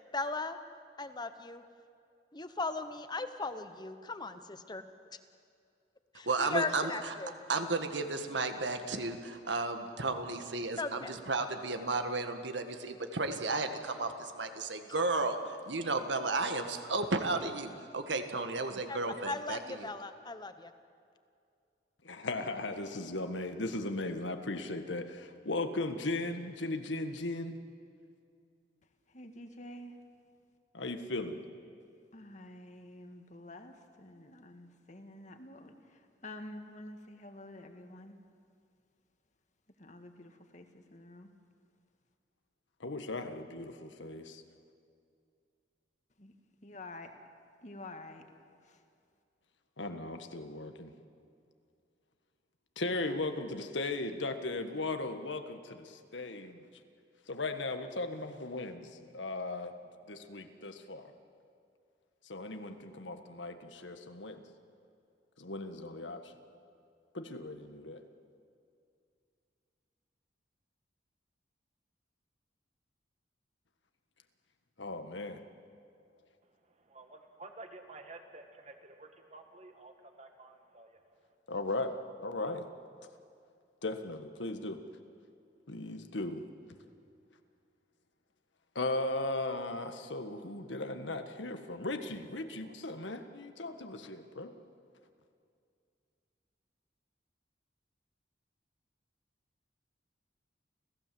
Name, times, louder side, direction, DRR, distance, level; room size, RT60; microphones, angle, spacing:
voice 1, 0.1-0.6 1.0-1.6 2.3-4.8 6.2-7.3 10.8-11.1 18.9-20.7, left 3 dB, 25° left, 10 dB, 0.9 m, -37 dB
voice 2, 6.2-7.1 7.5-19.9, right 3 dB, 80° right, 7 dB, 1.7 m, -33 dB
voice 3, 22.0-27.6 30.7-31.4 42.8-44.4 49.8-50.9 52.8-56.6 57.3-59.7 60.1-61.1 62.2-64.4 65.4-66.3 67.1-68.0 74.8-75.4 81.5-82.7 83.8-84.8 85.7-86.4 88.7-94.5, left 2 dB, 90° left, 7 dB, 1.5 m, -37 dB
voice 4, 29.1-30.0 32.1-38.2 39.8-41.3 46.2-47.1 47.6-48.2 48.6-48.8, left 1 dB, 40° left, 6 dB, 1.7 m, -49 dB
voice 5, 76.8-81.0, right 2 dB, 40° right, 5 dB, 1.9 m, -51 dB
29.5 x 15.5 x 7.7 m, 2.4 s
head